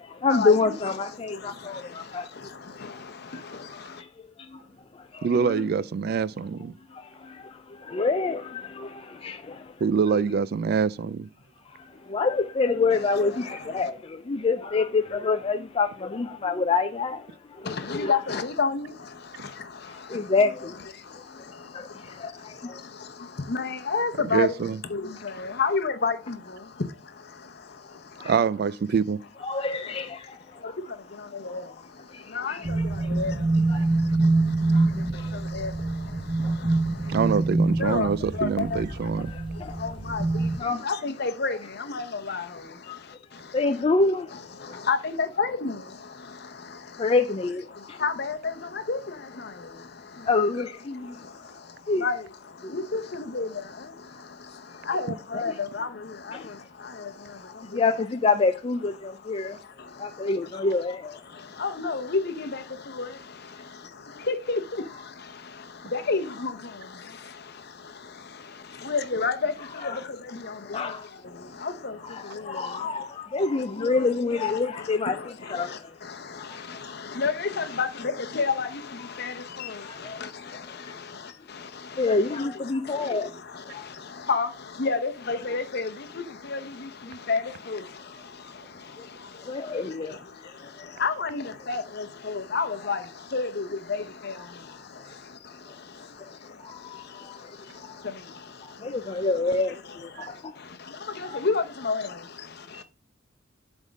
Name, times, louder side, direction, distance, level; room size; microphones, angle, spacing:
voice 1, 0.0-2.5 3.3-4.1 4.4-4.6 4.9-5.7 6.9-9.8 10.1-10.2 11.7-18.4 19.9-20.8 21.1-21.2 21.7-22.8 28.2-28.3 29.4-30.8 31.5-31.6 32.1-33.1 33.7-33.9 34.7-34.9 35.1-35.4 36.4-36.6 37.1-37.2 39.2-39.8 40.6-40.9 42.9-43.0 43.5-44.4 44.7-44.9 47.0-48.0 50.3-51.2 51.9-52.1 52.6-52.8 55.3-55.6 56.3-56.5 57.4-59.6 60.0-61.2 69.8-70.0 70.5-71.1 72.0-76.0 76.4-76.9 79.0-79.3 79.8-80.2 82.0-83.9 88.0-88.2 89.0-89.1 89.4-90.2 90.8-91.0 96.2-96.3 96.6-97.5 97.8-97.9 98.6-100.6 101.2-101.5 102.7-102.8, left 4 dB, 30° left, 0.4 m, -28 dB
voice 2, 5.2-6.7 9.8-11.3 19.4-19.5 24.3-24.8 28.2-29.2 37.1-39.3 100.2-100.3, right 6 dB, 50° right, 0.3 m, -25 dB
voice 3, 17.9-18.8 23.6-24.5 24.9-25.0 25.4-26.2 31.5-31.6 32.4-32.5 33.2-33.3 35.6-35.7 37.8-38.1 38.4-38.8 40.1-40.2 40.9-41.6 41.9-42.4 44.9-45.7 48.0-48.4 48.9-49.0 52.0-52.2 52.7-53.0 53.3-53.5 54.9-55.5 55.8-55.9 61.6-62.2 63.0-63.1 64.3-64.6 66.1-66.2 68.9-69.5 77.2-77.3 77.6-77.9 78.3-78.6 79.2-79.3 84.3-84.5 84.8-85.9 86.5-86.6 87.3-87.4 91.0-91.4 91.7-91.8 92.3-93.0 93.3-93.6 101.4-102.0, left 4 dB, 55° left, 0.8 m, -26 dB
sound 1, 32.6-40.6, right 2 dB, 25° right, 0.7 m, -25 dB
7.6 x 3.5 x 5.1 m
head